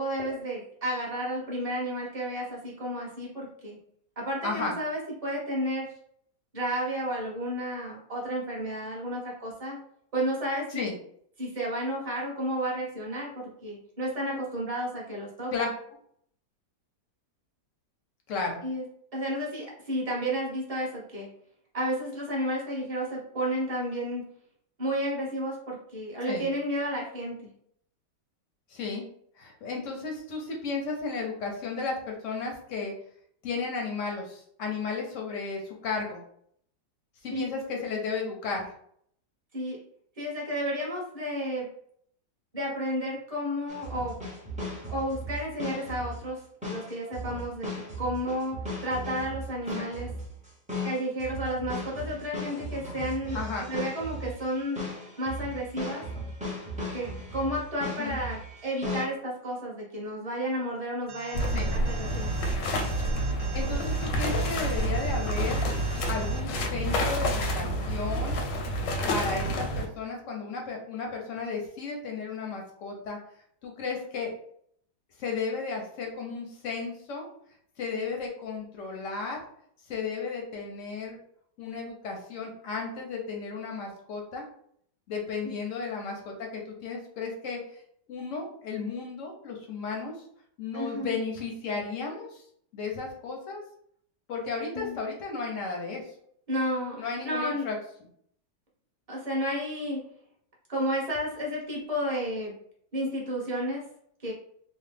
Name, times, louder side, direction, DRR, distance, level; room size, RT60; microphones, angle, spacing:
voice 1, 0.0-3.8 4.2-5.9 6.5-9.8 10.1-10.8 11.4-15.5 18.6-18.8 19.1-21.3 21.7-24.2 24.8-27.5 37.3-37.4 39.5-39.8 40.2-41.7 42.5-44.2 44.9-46.4 46.7-47.7 48.0-50.1 50.8-53.4 53.7-54.8 55.2-56.0 56.9-62.3 90.7-91.2 94.7-95.0 96.5-97.7 99.1-100.0 100.7-102.5 102.9-103.8 104.2-104.3, equal, 30° right, -4 dB, 0.8 m, -32 dB
voice 2, 4.4-4.7 10.7-10.9 15.5-15.7 18.3-18.6 26.2-26.5 28.7-29.0 29.4-32.9 33.4-36.2 37.2-38.7 49.7-49.9 53.3-53.7 57.8-58.2 61.5-61.7 63.2-68.4 69.1-73.2 73.6-74.3 75.2-77.3 77.8-79.4 79.9-81.2 81.6-84.4 85.1-87.8 88.1-90.1 90.6-92.4 92.7-93.6 94.3-96.0 97.0-97.8, left 4 dB, 65° left, 1 dB, 0.8 m, -34 dB
sound 1, 43.7-59.0, left 1 dB, 10° right, 0.3 m, -37 dB
Alarm, 61.1-66.4, right 7 dB, 90° right, 1.2 m, -44 dB
sound 2, 61.3-69.9, equal, 85° left, 1.3 m, -28 dB
3.1 x 2.1 x 3.2 m, 0.66 s
omnidirectional pair, 1.9 m